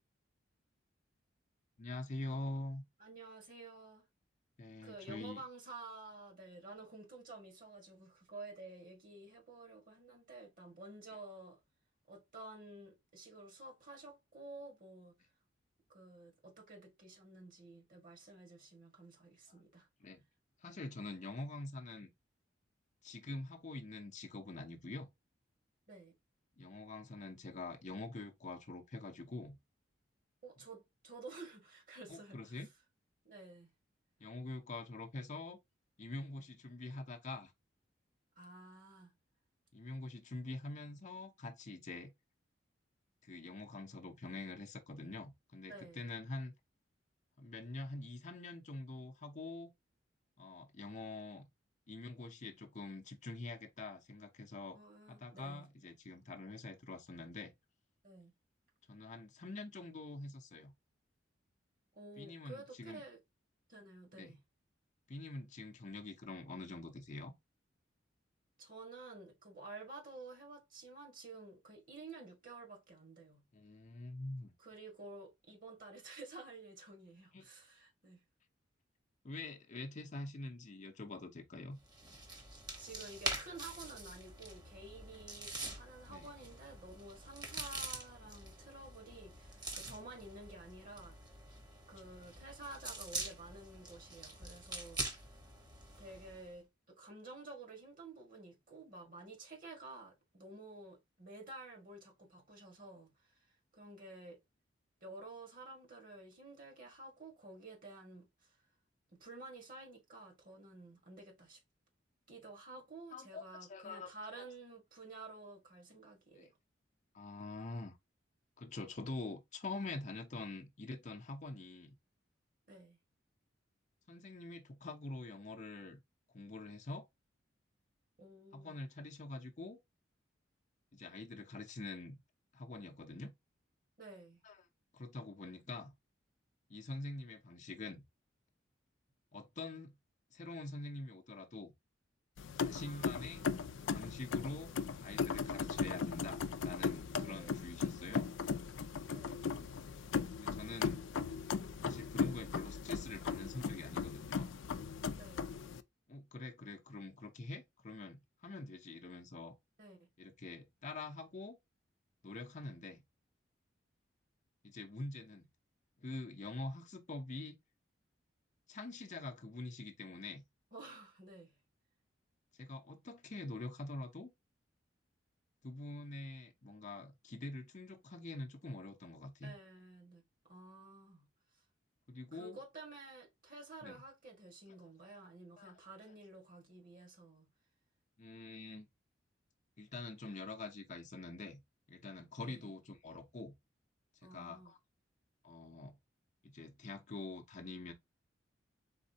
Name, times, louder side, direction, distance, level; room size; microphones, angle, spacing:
voice 1, 1.8-2.8 4.6-5.4 19.5-19.6 20.0-20.2 20.6-22.1 23.0-25.1 26.6-29.6 32.1-32.7 34.2-35.6 36.0-37.5 39.7-42.1 43.2-46.5 47.4-49.7 50.4-51.5 51.9-54.8 55.1-57.5 58.9-60.7 62.2-63.0 64.1-64.4 65.1-67.3 73.5-74.5 77.3-77.5 79.2-81.8 86.1-86.3 113.1-113.4 113.7-114.5 116.3-116.5 117.1-118.0 118.6-122.0 124.1-126.0 126.3-127.1 128.5-129.8 130.9-132.2 132.5-133.3 134.4-134.6 134.9-135.9 136.7-138.0 139.3-140.0 140.3-141.7 142.5-143.4 143.9-144.7 145.0-148.3 150.4-151.1 151.8-154.5 156.1-159.5 160.2-161.6 162.2-163.0 164.6-165.5 166.0-167.6 168.7-170.4 172.6-174.3 175.6-179.6 182.1-182.6 183.8-184.0 185.6-185.7 188.2-188.9 189.8-191.6 191.9-193.5 194.2-194.8 195.4-196.0 196.4-197.9, left 2 dB, 40° left, 0.7 m, -45 dB
voice 2, 3.0-4.0 4.8-11.6 12.1-15.2 15.9-19.9 25.9-26.1 30.4-32.6 33.2-33.7 38.4-39.1 45.7-46.1 54.7-55.7 58.0-58.3 61.9-63.2 63.7-64.4 68.6-73.4 74.6-78.2 82.8-91.2 91.9-95.3 96.0-103.5 103.7-104.4 105.0-108.6 109.1-111.6 112.3-116.5 122.7-123.0 128.2-128.7 134.0-134.4 142.7-143.4 147.1-147.5 149.1-149.5 155.2-155.5 159.8-160.1 170.7-171.6 179.4-181.3 182.3-187.5 192.4-192.7 194.2-194.7, right 2 dB, 50° right, 1.7 m, -52 dB
sound 1, 81.8-96.5, right 2 dB, 25° right, 1.1 m, -45 dB
sound 2, 142.4-155.8, left 6 dB, 80° left, 0.4 m, -38 dB
4.2 x 3.8 x 2.7 m
head